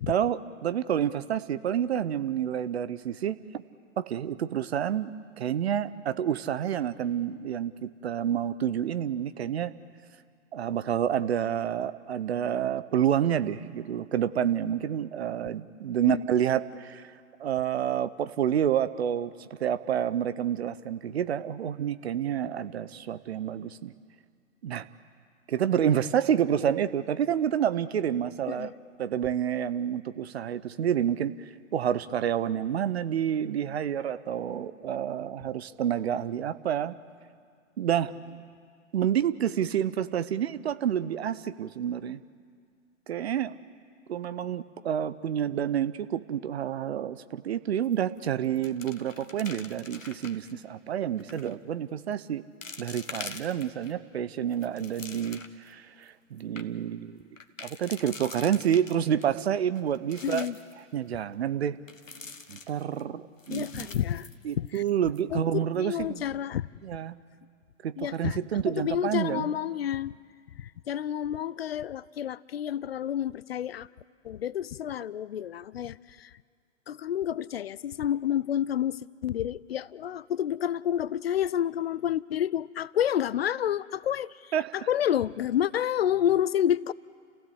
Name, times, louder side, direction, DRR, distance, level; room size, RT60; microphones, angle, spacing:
voice 1, 0.1-3.4 4.0-9.7 10.5-17.1 17.4-23.9 24.6-24.9 25.5-28.7 29.0-37.0 37.8-38.1 38.9-42.2 43.1-43.5 44.1-52.4 52.8-57.2 57.6-60.5 60.9-61.8 62.5-63.9 64.4-66.2 66.8-67.2 67.8-69.5 84.5-84.7, right 9 dB, 55° right, 14 dB, 0.9 m, -29 dB
sound 1, 47.8-48.2 48.4-50.5 51.2-51.6 52.1-52.2 52.6-53.9 54.4-55.7 56.1-56.2 56.4-56.7 57.4-59.3 59.8-60.7 61.9-63.0 63.4-64.9 65.2-65.3 65.8-66.0, left 4 dB, 80° left, 1.3 m, -44 dB
voice 2, 60.2-60.6 63.5-64.3 64.6-64.8 65.3-66.7 68.0-70.2 70.6-73.9 74.2-76.3 76.9-86.9, left 10 dB, 50° left, 21 dB, 0.5 m, -29 dB
29.5 x 16.0 x 8.0 m, 2.1 s
figure-of-eight pair, 115°, 39 cm